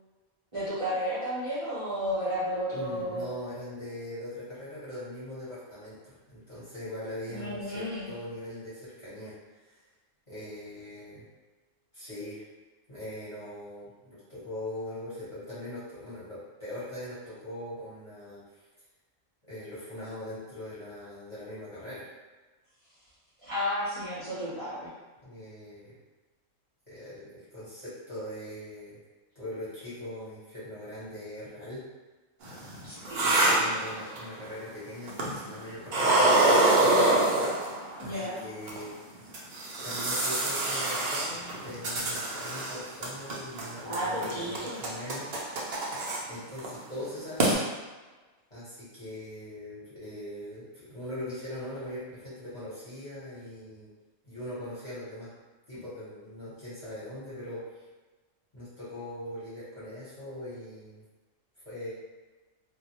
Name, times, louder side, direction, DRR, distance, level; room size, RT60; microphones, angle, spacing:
voice 1, 0.5-3.3 7.3-8.1 23.4-24.8 32.8-33.5 38.0-38.4 43.8-44.8, equal, 35° right, -12 dB, 0.5 m, -32 dB
voice 2, 2.7-9.8 10.3-11.2 11.9-12.4 12.9-18.4 19.5-22.1 25.2-26.0 26.9-29.0 29.3-31.8 33.2-36.7 38.0-38.9 39.8-45.3 46.3-47.6 48.5-53.9 54.2-55.3 55.7-57.8 58.5-61.0 61.6-61.9, left 1 dB, 30° left, -12 dB, 0.8 m, -41 dB
sound 1, 32.5-34.4 35.1-35.6 35.9-38.0 38.7-38.8 39.3-42.8 43.0-43.6 43.9-46.2 46.6-46.8 47.1-47.2 47.4-47.5, right 2 dB, 85° right, 0.4 m, -25 dB
2.2 x 2.0 x 2.8 m, 1.3 s
omnidirectional pair, 1.4 m